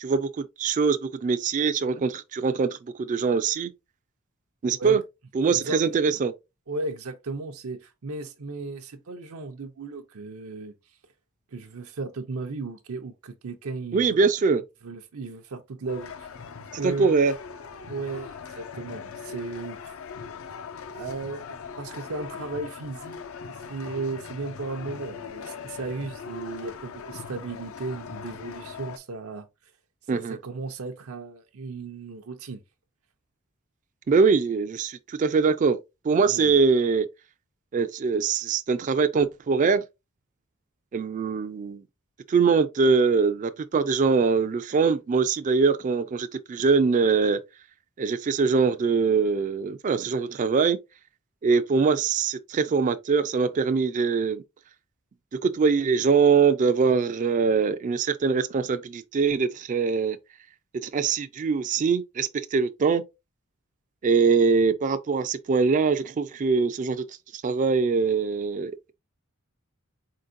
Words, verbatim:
tu vois beaucoup de choses, beaucoup de métiers, tu rencontres, tu rencontres beaucoup de gens aussi, n'est-ce Ouais, pas? Pour moi, c'est très exact. intéressant. Ouais, exactement. C'est, mais, mais c'est pas le genre de boulot que, que je veux faire toute ma vie ou que, ou que quelqu'un il Oui, bien veut, sûr, veut le- il veut faire toute la vie. c'est Euh, temporaire. ouais, exactement. C'est, euh, parce que c'est un travail physique, c'est, c'est bien pour un moment. Mais si ça use, il n'y a pas beaucoup de stabilité ni d'évolution, ça, ça, ça Mhm. commence à être un- une routine. Ben oui, je suis tout à fait d'accord. Pour moi, Ouais, c'est euh, c'est c'est un travail temporaire. Hum, que tout le monde, euh, la plupart des gens euh, le font. Moi aussi, d'ailleurs, quand, quand j'étais plus jeune, euh, j'ai fait ce genre de, voilà, ce genre de travail. Et pour moi, c'est très formateur. Ça m'a permis de, de côtoyer les gens, d'avoir euh, une certaine responsabilité, d'être euh, d'être assidu aussi, respecter le temps. Et par rapport à ces points-là, je trouve que ce genre de, de travail euh,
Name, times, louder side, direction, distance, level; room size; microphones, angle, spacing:
voice 1, 0.0-3.7 4.6-5.0 5.3-6.3 13.9-14.6 16.8-17.3 30.1-30.4 34.1-35.8 36.0-37.1 37.7-39.8 40.9-41.8 42.3-47.4 48.0-50.8 51.4-54.4 55.4-60.2 60.8-63.0 64.0-67.0 67.3-68.9, right 5 dB, 35° right, 0.3 m, -23 dB
voice 2, 5.4-5.9 6.7-10.7 11.5-14.3 14.8-16.3 16.8-17.2 17.8-20.0 20.9-29.5 30.1-32.6 36.3-36.5, right 3 dB, 80° right, 0.6 m, -35 dB
sound 1, 15.9-29.0, left 6 dB, 70° left, 0.5 m, -40 dB
4.3 x 3.8 x 2.6 m
head